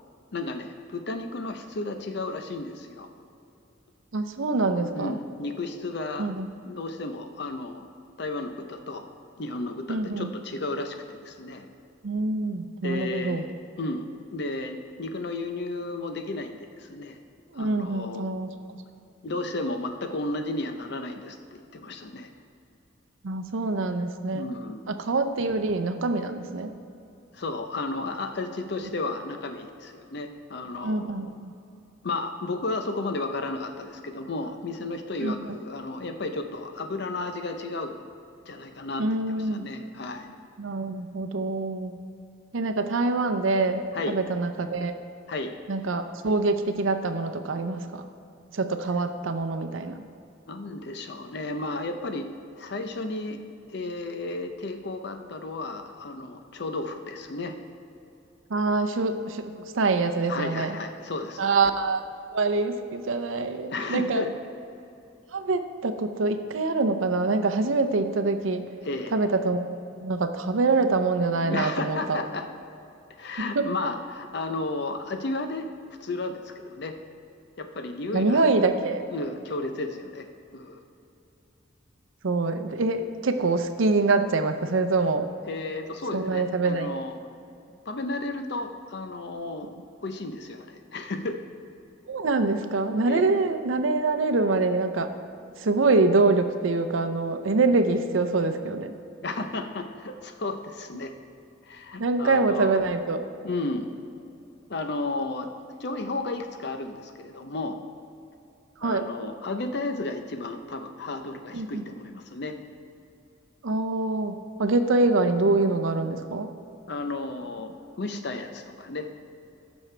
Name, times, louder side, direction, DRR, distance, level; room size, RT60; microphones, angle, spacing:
voice 1, 0.3-3.1 4.9-6.3 6.6-7.9 8.2-9.1 9.4-11.7 12.8-13.5 13.8-17.2 17.5-18.3 19.2-22.3 24.3-24.8 27.3-31.3 32.0-38.0 38.5-40.3 43.9-44.2 45.3-45.5 50.5-52.3 52.6-53.4 53.7-57.5 60.3-61.5 63.7-64.3 68.8-69.1 71.4-72.4 73.2-75.7 76.0-77.0 77.6-78.4 79.1-80.8 85.5-87.2 87.9-89.7 90.0-91.4 93.1-93.3 99.2-101.1 101.7-102.8 103.4-103.9 104.7-105.5 105.8-107.8 108.8-112.6 116.9-119.1, left 2 dB, 55° left, 6 dB, 0.6 m, -33 dB
voice 2, 4.1-5.2 6.2-6.5 9.9-10.3 12.0-13.5 17.5-18.5 23.2-24.5 24.9-26.7 30.8-31.5 35.2-35.6 39.0-39.7 40.6-42.0 42.5-44.9 45.7-48.1 48.5-50.0 58.5-60.8 61.4-62.0 62.3-64.2 65.3-68.6 69.1-69.6 69.9-72.2 73.5-73.7 78.1-79.0 82.2-85.3 86.1-86.9 92.1-95.1 95.6-98.9 102.0-103.2 108.8-109.1 111.5-111.8 113.6-116.5, right 3 dB, 80° right, 8 dB, 0.6 m, -25 dB
14.5 x 6.3 x 3.3 m, 2.7 s
head